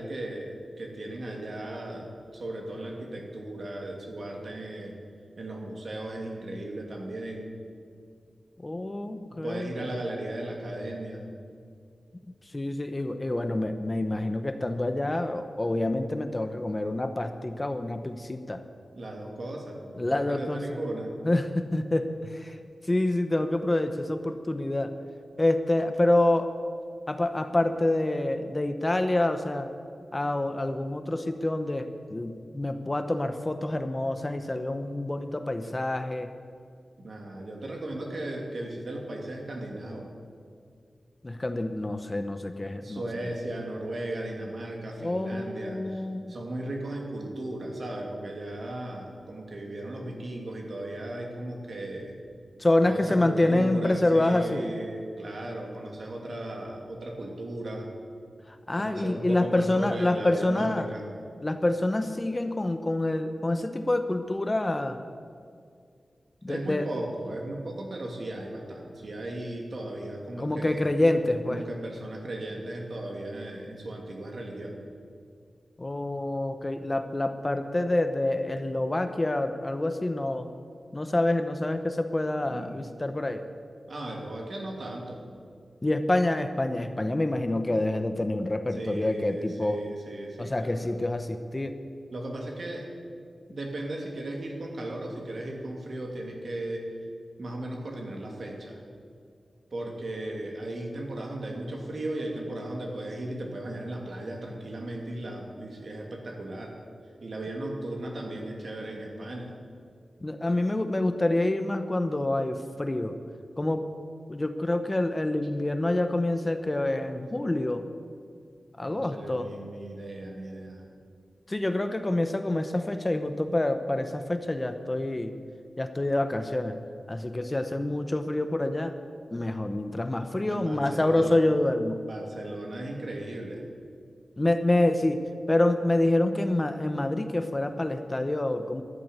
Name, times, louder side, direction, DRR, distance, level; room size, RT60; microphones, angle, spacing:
voice 1, 0.0-5.0 5.4-7.5 9.3-11.3 18.9-21.1 37.0-40.1 42.8-52.2 52.8-57.9 58.8-61.1 66.5-70.9 71.5-74.8 82.5-82.8 83.9-85.2 88.8-90.9 92.1-92.9 93.5-96.9 97.4-98.8 99.7-106.8 107.2-109.6 118.9-120.8 130.5-131.3 132.0-133.7, right 1 dB, 55° right, 1 dB, 2.8 m, -36 dB
voice 2, 8.6-9.7 12.5-18.6 20.0-20.8 21.2-22.6 22.8-25.0 25.4-26.5 27.1-29.7 30.1-36.3 41.2-43.3 45.0-46.3 52.6-54.7 58.5-60.9 61.4-65.0 66.4-66.9 70.4-71.6 75.8-80.5 80.9-83.4 85.8-89.9 90.4-91.8 110.2-113.2 113.6-113.9 114.3-117.9 118.8-119.5 121.5-125.3 125.8-126.8 127.1-128.9 129.3-132.1 134.4-135.2 135.5-138.8, left 1 dB, 25° left, 8 dB, 0.8 m, -27 dB
13.5 x 11.0 x 8.3 m, 2.2 s
wide cardioid pair, 125°, 0 cm